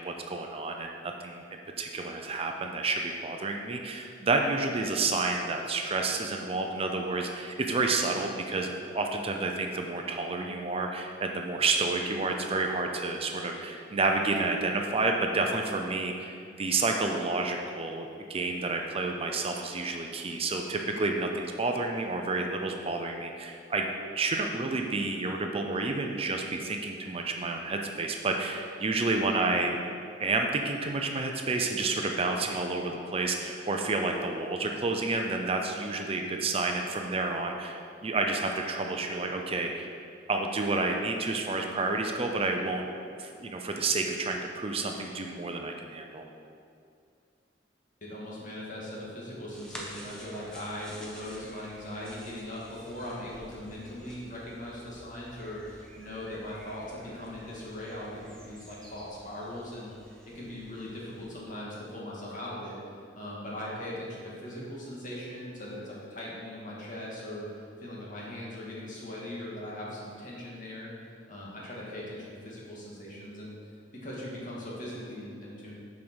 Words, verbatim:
what's going on and nothing in particular has happened that should be bothering me, that usually is a sign that stress is involved. In other words, it's very subtle because oftentimes I think the more tolerant you are and the more stoic you are, it's very hard to sort of navigate and identify it. But definitely for me, the psychological game that I play with myself is usually key. So typically if nothing's bothering me or very little is bothering me, I shouldn't really be irritable or even just be thinking too much in my own headspace. But usually when I am thinking too much in my headspace and just sort of bouncing all over the place or feel like the walls are closing in, then that's usually a good sign. And from there on, you, I just have to troubleshoot like, okay, I'll do what I need to as far as priorities go, but I won't, you know, for the sake of trying to prove something, do more than I can handle. It almost manifests in a physical sensation. I feel like I will notice my anxiety getting up before I'm able to mentally recognize the signs or know that my thoughts have become in disarray. I'll get into these like thought spirals, and it can be really difficult sometimes to pull myself out of it. Um, but I pay attention to physical sensations, whether it's like a tightening of my chest or feeling like my hands are getting sweaty or that I have some tension there. Um, I try to pay attention to physical sensations, and because you become so physically in tune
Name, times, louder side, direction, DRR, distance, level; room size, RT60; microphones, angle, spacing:
voice 1, 0.0-1.4 1.8-23.9 24.2-29.8 30.2-39.9 40.3-42.9 43.2-46.2, right 3 dB, 35° right, 3 dB, 0.6 m, -30 dB
voice 2, 48.0-62.7 63.1-70.9 71.3-73.5 74.0-75.7, left 1 dB, 50° left, -6 dB, 2.1 m, -40 dB
sound 1, 49.5-61.4, equal, 5° left, 1.1 m, -50 dB
7.2 x 5.0 x 6.2 m, 2.4 s
head